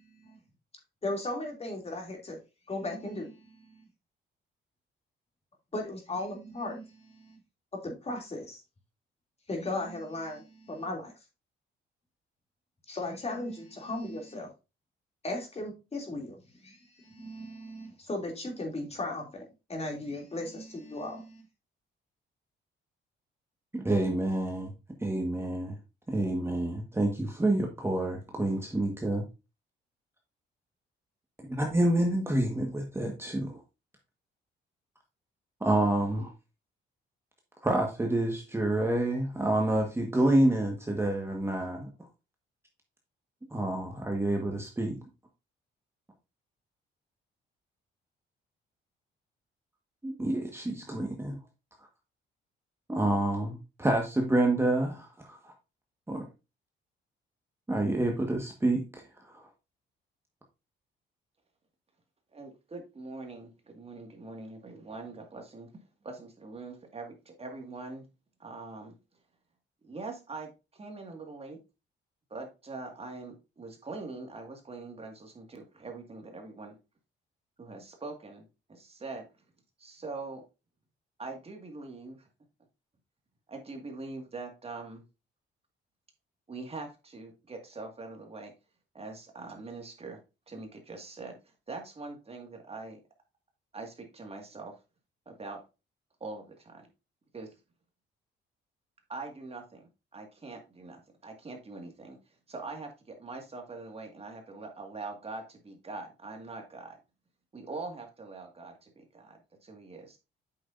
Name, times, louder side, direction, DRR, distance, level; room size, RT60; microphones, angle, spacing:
voice 1, 1.0-2.4 2.7-3.3 3.6-3.7 5.7-7.4 7.8-8.6 9.5-11.1 12.9-14.5 15.2-16.4 16.6-21.4, left 2 dB, 30° left, 1 dB, 2.9 m, -36 dB
voice 2, 23.7-24.7 25.0-25.8 26.1-29.2 31.5-33.6 35.6-36.3 37.6-41.9 43.5-45.0 50.0-51.4 52.9-55.5 56.1-56.2 57.7-59.4, right 1 dB, 10° right, 1 dB, 1.5 m, -28 dB
voice 3, 62.3-65.7 66.0-68.0 68.4-68.9 69.8-71.6 72.3-76.8 77.6-79.3 79.8-80.4 81.2-82.3 83.5-85.0 86.5-88.5 88.9-90.2 90.5-91.4 91.7-93.0 93.7-94.7 95.3-95.6 96.2-96.9 97.3-97.5 99.1-102.2 102.5-107.0 107.5-110.2, right 3 dB, 30° right, 3 dB, 2.0 m, -43 dB
8.5 x 6.3 x 2.6 m, 0.28 s
cardioid pair, 90°, 20 cm